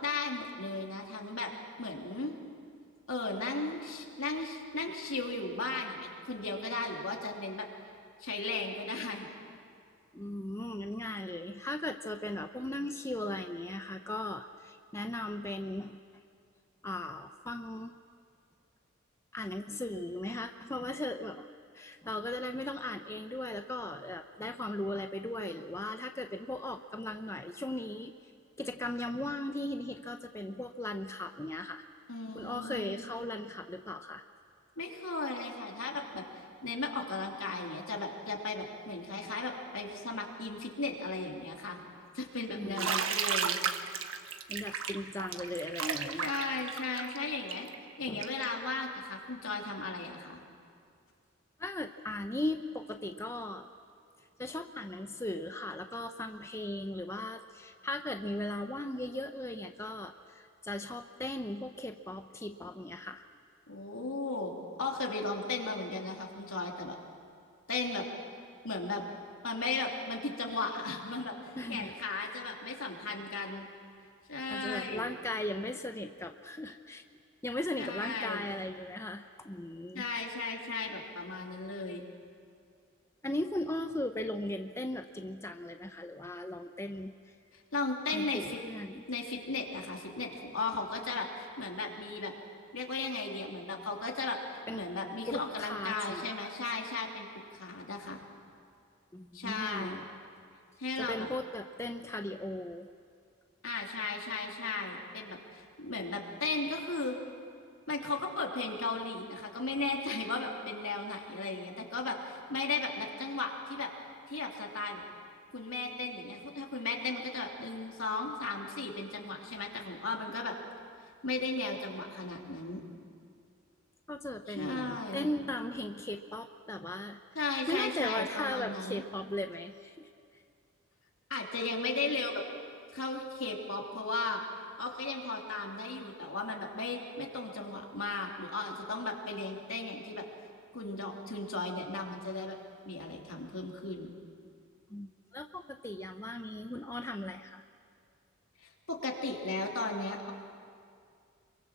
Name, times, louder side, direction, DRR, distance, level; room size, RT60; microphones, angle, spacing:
voice 1, 0.0-1.5 1.8-2.3 3.1-7.7 8.2-9.3 32.1-33.1 34.8-41.8 42.1-43.6 46.2-47.7 48.0-50.4 63.7-67.0 67.7-68.0 68.6-69.0 69.4-73.7 74.3-75.1 77.8-78.5 79.9-82.0 87.7-88.6 89.1-92.3 92.7-97.3 97.5-98.2 99.3-100.0 100.8-101.3 103.6-107.2 107.9-113.9 114.3-115.0 115.5-120.6 121.2-122.8 124.5-125.3 127.3-129.0 131.3-132.4 132.9-134.4 134.8-140.2 140.7-142.6 142.8-144.1 148.6-150.3, left 3 dB, 90° left, 0 dB, 3.2 m, -36 dB
voice 2, 10.1-16.0 16.8-18.0 19.3-21.5 21.7-28.1 28.6-31.8 32.3-34.2 42.6-42.9 44.5-46.3 48.1-48.3 51.6-53.7 54.4-63.2 71.6-72.4 74.5-77.0 77.4-80.0 83.2-87.1 88.1-89.0 94.7-94.8 95.3-96.5 99.1-100.0 101.1-102.9 124.1-127.2 127.7-130.1 144.9-147.6, left 1 dB, 15° left, 6 dB, 0.7 m, -38 dB
Bathtub (filling or washing), 42.8-48.4, right 6 dB, 80° right, 1.4 m, -33 dB
27.0 x 23.5 x 7.3 m, 2.3 s
head